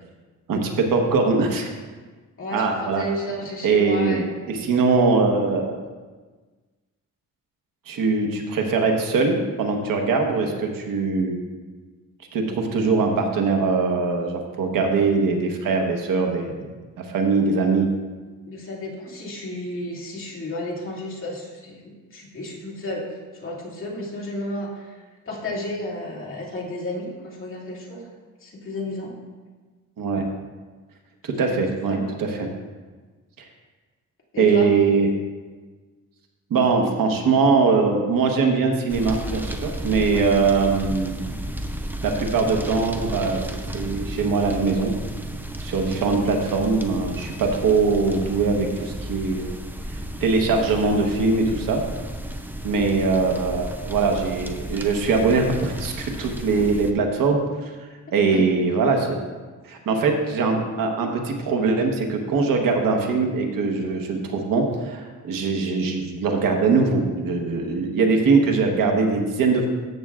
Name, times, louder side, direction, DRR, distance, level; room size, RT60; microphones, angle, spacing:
voice 1, 0.5-1.7 2.5-3.0 3.6-5.8 7.9-11.4 12.3-16.5 17.0-17.9 30.0-30.2 31.2-32.5 33.4-33.5 34.4-35.1 36.5-41.3 42.0-44.9 45.6-49.5 50.2-51.8 52.6-57.4 58.1-59.2 59.7-69.7, right 4 dB, 90° right, 3 dB, 1.2 m, -22 dB
voice 2, 2.4-4.4 18.5-23.0 23.4-28.1 28.4-29.1 31.4-31.6 31.9-32.1 34.3-34.7 58.3-58.4, left 1 dB, 40° left, -4 dB, 2.2 m, -32 dB
sound 1, 38.9-56.9, right 1 dB, 5° right, 0.5 m, -33 dB
13.5 x 7.6 x 2.4 m, 1.4 s
cardioid pair, 110°, 33 cm